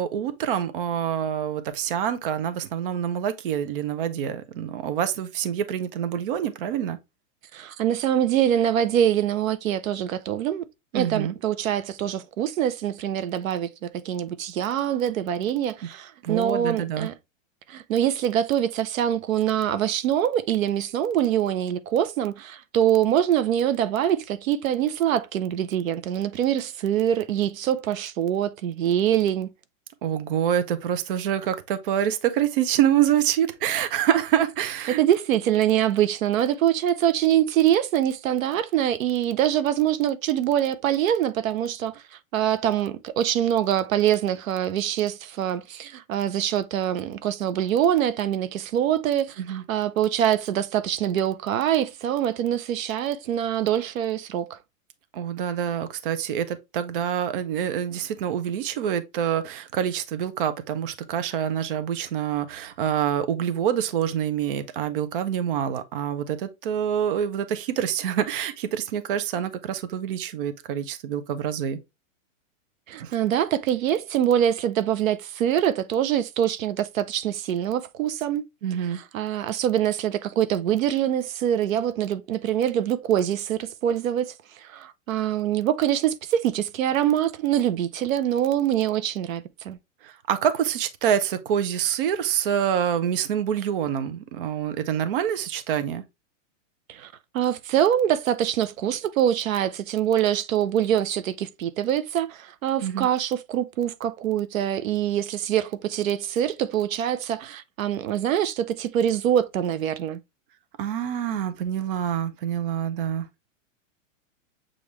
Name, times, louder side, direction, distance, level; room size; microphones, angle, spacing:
voice 1, 0.0-7.0 10.9-11.3 16.2-17.1 30.0-35.0 49.4-49.6 55.1-71.8 73.0-73.1 78.6-79.0 90.0-96.0 102.8-103.1 110.8-113.3, right 9 dB, 45° right, 0.5 m, -26 dB
voice 2, 7.5-10.6 10.9-17.1 17.7-29.5 35.0-42.0 42.3-54.6 72.9-78.4 79.1-89.8 96.9-110.2, right 10 dB, 90° right, 0.7 m, -24 dB
6.9 x 2.5 x 3.0 m
supercardioid pair, 170°, 39 cm